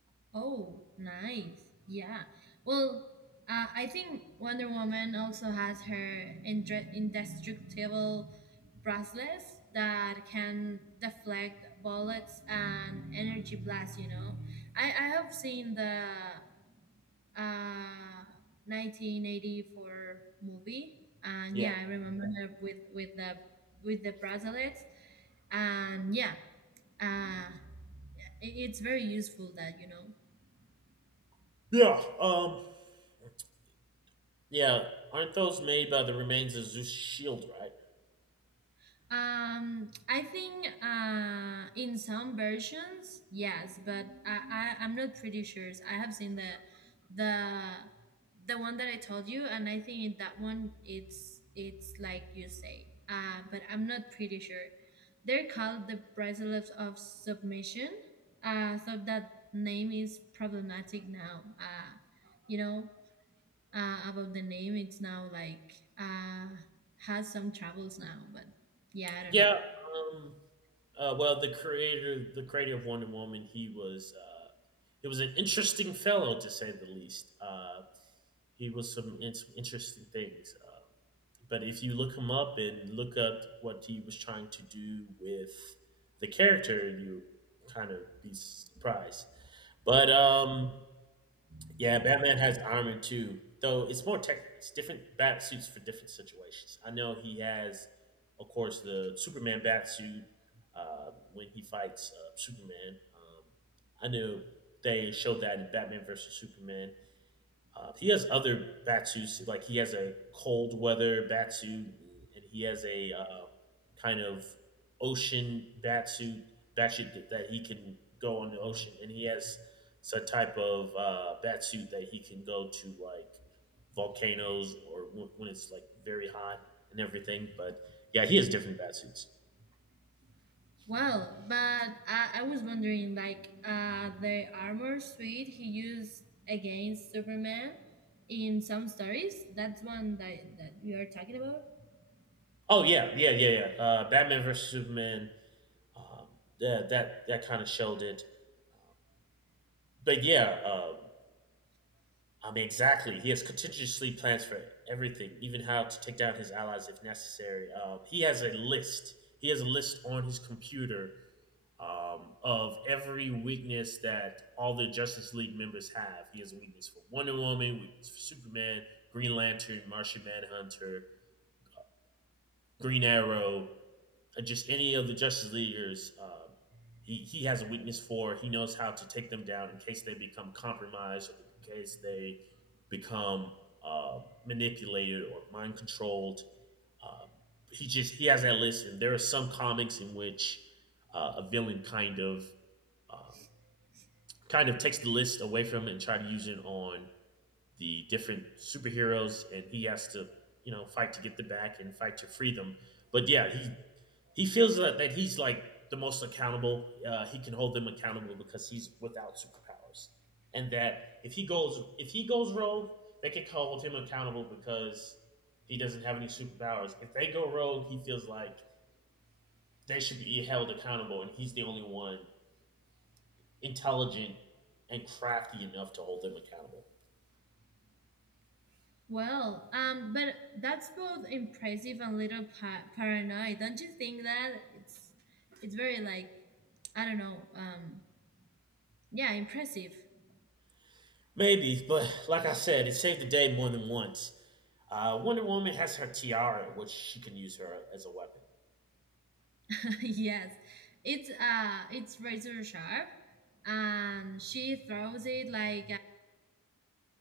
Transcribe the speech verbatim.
Oh, nice. Yeah. Well, uh, I think Wonder Woman also has her indre- indestructible bracelets that can deflect bullets and energy blasts, you know. I, I have seen the uh, nineteen eighty-four movie, and Yeah. yeah, I remember her with, with the with the bracelets, and yeah, uh, it, it's very useful that, you know. Yeah. Um. Yeah. Aren't those made by the remains of Zeus' shield, right? Um, I think uh, in some versions, yes, but I, I I'm not pretty sure. I have seen the the the one that I told you, and I think in that one it's it's like you say. Uh, but I'm not pretty sure. They're called the bracelets of submission. Uh, so that name is problematic now. Uh, you know, uh, about the name, it's now like uh, has some troubles now, but yeah, I don't know. Yeah. Um. Uh, well, the creator, the creator of Wonder Woman, he was uh, he was an interesting fellow to say the least. Uh, he was some, in- some interesting things. Uh, but if you look him up and look up what he was trying to do with the character, you kind of be surprised. But um, yeah, Batman has armor too, though it's more tech. It's different bat suits for different situations. I know he has, of course, the Superman bat suit uh, when he fights uh, Superman. Um, I know they showed that in Batman versus Superman. Uh, he has other bat suits, like he has a cold weather bat suit, and he has a uh, kind of ocean bat suit, bat suit that, that he can go on the ocean, and he has some type of uh, bat suit that he can go to like volcanoes or when when it's like very hot and everything. But yeah, he has different bat suits. Well, but I, I was wondering, like, uh, the armor suit he used against Superman in some stories. That's one that that we are talking about. Oh yeah, yeah, yeah, yeah. Uh, Batman versus Superman. Um, that that that kind of showed it. But yeah, um, I mean, exactly. He has contingency plans for everything, even how to take down his allies if necessary. Um, he has a list. He has a list on his computer um, of every weakness that all the Justice League members have. He has a weakness for Wonder Woman, weakness for Superman, Green Lantern, Martian Manhunter, Green Arrow, uh, just any of the Justice Leaguers. Um, he, he has a weakness for. He knows how to take them down in case they become compromised, or in case they become uh, manipulated or mind controlled. Uh, he just he has that list, and there are some comics in which uh, a villain kind of um, kind of takes the list away from it and try to use it on the different superheroes, and he has to, you know, fight to get them back and fight to free them. But yeah, he he feels that, that he's like the most accountable. Uh, he can hold them accountable because he's without superpowers, and that if he goes if he goes rogue, they can hold him accountable because he doesn't have any superpowers. If they go rogue, he feels like they should be held accountable, and he's the only one intelligent and crafty enough to hold them accountable. Well, um, but that's both impressive and little pa- paranoid. Don't you think that it's it's very like I don't know. Um, yeah, impressive. Maybe, but like I said, it saved the day more than once. Uh, Wonder Woman has her tiara, which she can use her as a weapon. Yes, it's uh, it's razor sharp, and she throws it like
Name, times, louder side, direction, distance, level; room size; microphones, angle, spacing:
voice 1, 0.3-1.6 1.9-3.0 3.5-8.5 8.8-16.4 17.3-18.4 18.7-20.9 21.2-23.4 23.8-25.2 25.5-26.4 27.0-27.8 28.0-30.1 38.8-47.9 48.3-54.7 55.0-58.0 58.4-62.0 62.2-62.9 63.7-66.7 67.0-68.5 68.9-69.5 78.7-78.8 91.5-92.1 118.6-118.9 130.9-136.2 136.5-137.8 138.3-141.6 176.8-176.9 193.3-193.5 200.7-200.9 229.1-234.8 235.5-236.3 236.9-238.0 239.1-240.0 249.7-253.1 253.6-256.0, right 4 dB, 45° right, 1.2 m, -37 dB
voice 2, 31.7-32.7 33.2-33.3 34.5-37.7 69.3-70.3 70.9-74.5 75.0-77.9 78.6-80.8 81.5-85.7 86.2-87.2 87.6-89.2 89.5-90.8 91.8-97.8 98.4-100.3 100.7-103.4 104.0-104.4 104.8-106.9 107.7-113.5 114.0-114.4 115.0-116.4 116.8-119.6 120.0-123.3 124.0-126.6 126.9-127.8 128.1-129.2 142.7-145.3 146.0-146.3 146.6-148.2 150.0-151.0 152.4-159.0 159.4-161.1 161.8-168.9 169.1-171.0 171.8-171.9 172.8-173.7 174.3-176.5 177.1-181.3 181.7-182.4 182.9-183.5 183.8-186.4 187.0-187.3 187.7-190.6 191.1-192.5 193.1-193.3 194.5-197.1 197.8-200.3 200.7-202.8 203.1-203.8 204.4-210.1 210.5-212.9 213.2-215.1 215.7-218.5 219.9-222.3 223.6-224.4 224.9-226.8 241.4-244.3 244.9-248.3, right 3 dB, 20° right, 0.9 m, -33 dB
26.0 x 12.0 x 9.4 m
head